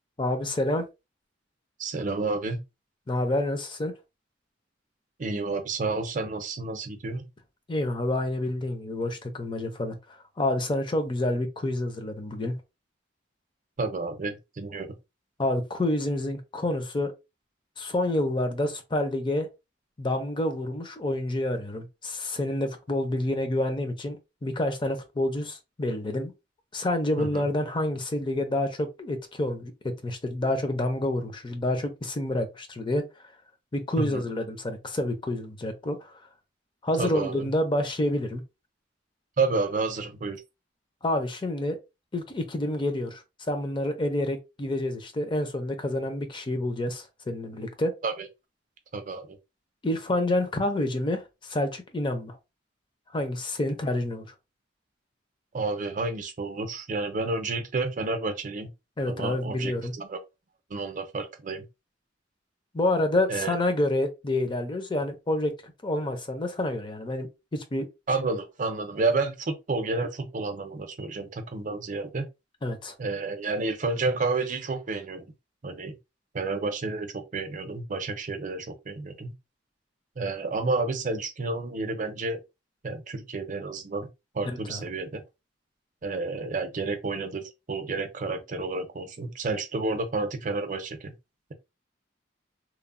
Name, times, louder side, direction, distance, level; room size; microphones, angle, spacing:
voice 1, 0.2-0.9 3.1-3.9 7.7-10.0 10.4-12.6 15.4-17.1 17.8-19.5 20.0-24.2 24.4-26.3 26.7-33.0 33.7-36.1 36.8-38.4 41.0-41.8 42.1-43.2 43.5-47.9 49.8-52.4 53.1-54.3 59.0-59.9 62.7-67.9 72.6-72.9 84.4-84.8, left 1 dB, 25° left, 0.5 m, -28 dB
voice 2, 1.8-2.6 5.2-7.3 13.8-15.0 27.2-27.5 34.0-34.2 37.0-37.5 39.4-40.4 48.0-48.3 48.9-49.4 55.5-58.7 59.0-60.2 60.7-61.7 63.3-63.6 68.1-72.3 73.0-75.3 75.6-76.0 76.3-79.3 80.2-82.4 82.8-84.1 84.3-85.2 86.0-91.1, right 3 dB, 45° right, 0.6 m, -30 dB
3.0 x 2.0 x 2.4 m
head